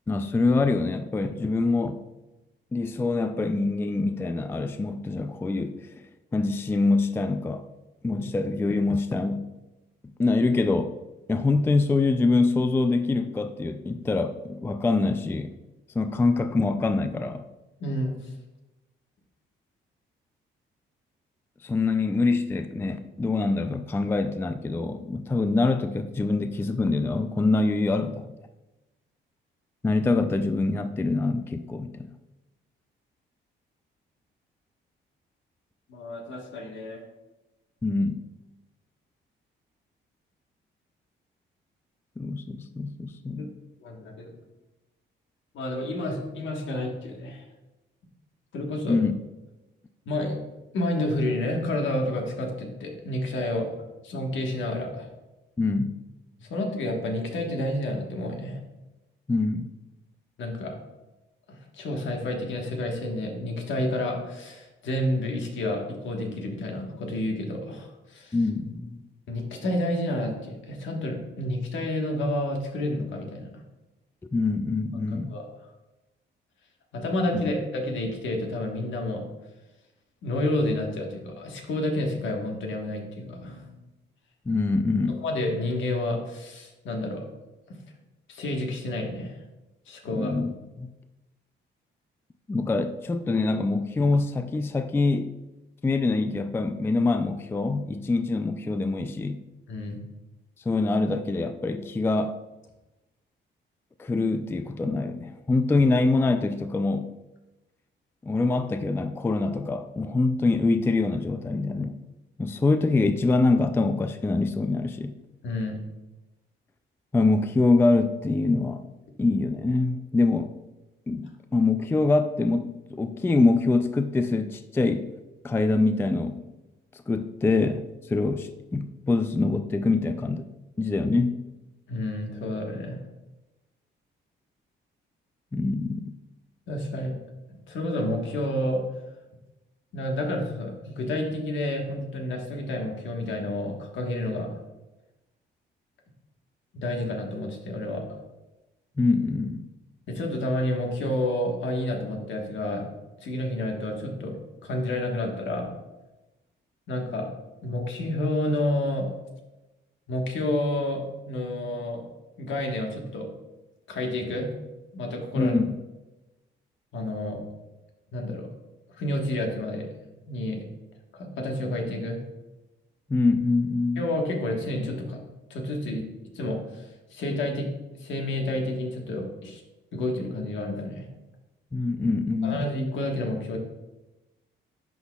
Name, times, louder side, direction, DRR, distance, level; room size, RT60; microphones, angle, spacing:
voice 1, 0.1-2.0 2.7-5.9 6.3-7.7 8.0-9.5 10.0-11.0 11.3-15.6 16.0-17.4 21.6-28.3 29.8-32.1 37.8-38.2 42.2-43.5 48.9-49.2 55.6-56.0 59.3-59.7 68.3-69.0 74.3-75.4 77.3-77.4 84.5-85.2 90.2-90.9 92.5-95.4 95.8-99.4 100.7-102.4 104.0-107.1 108.2-112.0 112.4-115.2 117.1-118.9 119.2-120.5 121.1-125.1 125.4-126.4 126.9-130.5 130.8-131.4 135.5-136.2 149.0-149.7 165.4-165.8 173.1-174.1 181.7-182.6, left 3 dB, 10° left, 9 dB, 0.3 m, -25 dB
voice 2, 17.8-18.3 35.9-37.0 43.8-44.3 45.5-47.4 48.5-49.0 50.1-50.4 50.7-53.7 54.0-55.1 56.4-58.6 60.4-60.7 61.5-68.4 69.3-73.6 75.3-75.4 76.9-79.2 80.2-83.7 85.2-87.2 88.3-89.4 89.9-90.3 99.7-100.0 115.4-115.8 131.9-133.0 136.7-137.1 137.7-138.8 139.9-144.5 146.7-148.2 150.1-152.9 153.2-155.7 156.9-157.3 157.6-159.1 160.1-162.0 162.4-163.3 163.9-164.5 164.9-165.6 166.9-167.4 168.1-168.5 169.0-169.9 170.2-170.6 171.1-172.2 174.0-175.2 175.5-176.0 176.3-177.7 178.0-179.6 179.9-181.1 182.4-183.6, left 1 dB, 75° left, 1 dB, 1.4 m, -30 dB
10.5 x 4.1 x 2.3 m, 1.0 s
cardioid pair, 90°, 20 cm